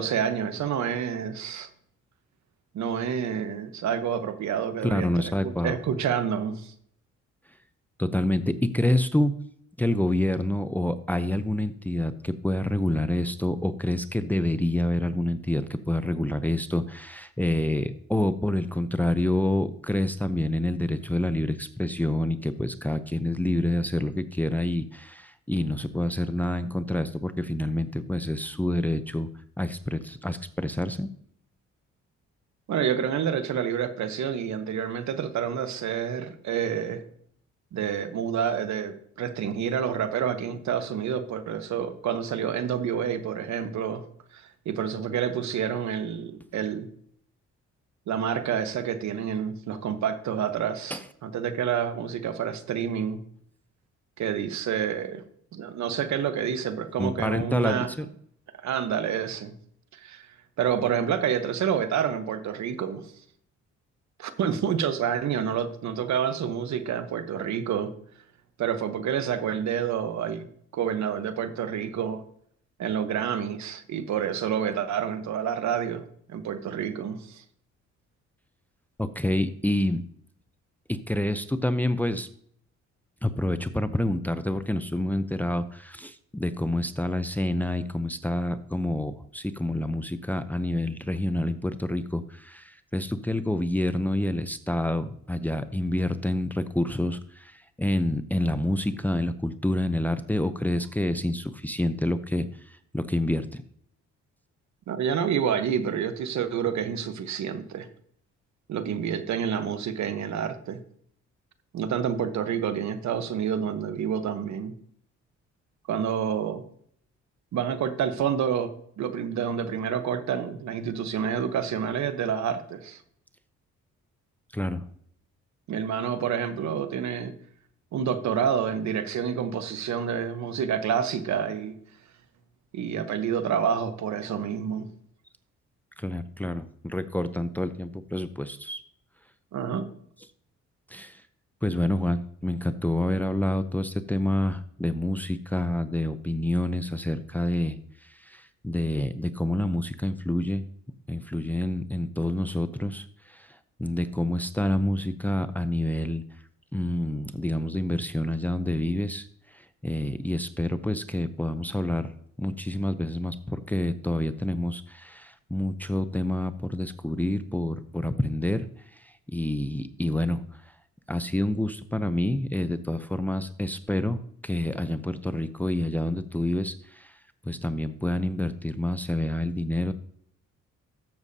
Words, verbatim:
doce años, eso no es, no es algo apropiado que Claro, debería no estar es escu- adecuado. escuchando. Totalmente. ¿Y crees tú que el gobierno o hay alguna entidad que pueda regular esto o crees que debería haber alguna entidad que pueda regular esto? Eh, o por el contrario, ¿crees también en el derecho de la libre expresión y que pues cada quien es libre de hacer lo que quiera y, y no se puede hacer nada en contra de esto porque finalmente pues es su derecho a, expres- a expresarse? Bueno, yo creo en el derecho a la libre expresión y anteriormente trataron de hacer, eh, de muda, de restringir a los raperos aquí en Estados Unidos, por eso cuando salió N W A, por ejemplo, y por eso fue que le pusieron el, el, la marca esa que tienen en los compactos atrás, antes de que la música fuera streaming, que dice, no, no sé qué es lo que dice, pero es como Como que parental una, advisor. ándale ese. Pero por ejemplo a Calle trece lo vetaron en Puerto Rico por muchos años, no, lo- no tocaban su música en Puerto Rico, pero fue porque le sacó el dedo al gobernador de Puerto Rico en los Grammys y por eso lo vetaron en toda la radio en Puerto Rico. Ok, y, y crees tú también, pues, aprovecho para preguntarte porque no estoy muy enterado de cómo está la escena y cómo está, como, sí, como la música a nivel regional en Puerto Rico. ¿Crees tú que el gobierno y el Estado allá invierten recursos en, en la música, en la cultura, en el arte, o crees que es insuficiente lo que, lo que invierten? No, yo no vivo allí, pero yo estoy seguro que es insuficiente lo que invierten en la música y en el arte. No tanto en Puerto Rico, aquí en Estados Unidos, donde vivo también. Cuando van a cortar fondos, lo prim- de donde primero cortan las instituciones educacionales es de las artes. Claro. Mi hermano, por ejemplo, tiene un doctorado en dirección y composición de música clásica y, y ha perdido trabajos por eso mismo. Claro, claro, recortan todo el tiempo presupuestos. Ajá. Pues bueno, Juan, me encantó haber hablado todo este tema de música, de opiniones acerca de, de, de cómo la música influye, influye en, en todos nosotros, de cómo está la música a nivel, mm, digamos, de inversión allá donde vives. Eh, y espero pues que podamos hablar muchísimas veces más porque todavía tenemos mucho tema por descubrir, por, por aprender. Y, y bueno. Ha sido un gusto para mí. Eh, de todas formas, espero que allá en Puerto Rico y allá donde tú vives, pues también puedan invertir más, se vea el dinero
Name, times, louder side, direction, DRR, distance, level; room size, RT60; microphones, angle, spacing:
voice 1, 0.0-1.7 2.7-6.7 32.7-37.0 37.7-44.0 44.3-46.9 48.1-53.2 54.2-55.2 55.5-57.9 58.6-59.5 59.9-60.3 60.6-63.1 64.2-67.9 68.6-70.5 70.7-72.2 72.8-77.4 104.9-107.9 108.7-110.8 111.7-114.8 115.9-116.6 117.5-118.7 119.0-123.0 125.7-127.3 127.9-131.7 132.7-134.9 139.5-139.9, right 8 dB, 65° right, 11 dB, 1.0 m, -28 dB
voice 2, 4.8-5.8 8.0-9.3 9.8-29.3 29.6-31.1 50.9-51.0 57.0-58.1 79.0-80.0 80.9-82.3 83.2-103.6 124.5-124.8 136.0-138.8 140.9-141.2 141.6-150.6 151.1-153.5 153.8-156.2 156.7-159.3 159.5-162.1 162.4-168.7 169.0-170.4 171.1-177.1 177.5-179.9, left 1 dB, 5° left, 11 dB, 0.6 m, -28 dB
13.5 x 7.0 x 2.7 m, 0.64 s
cardioid pair, 90°, 30 cm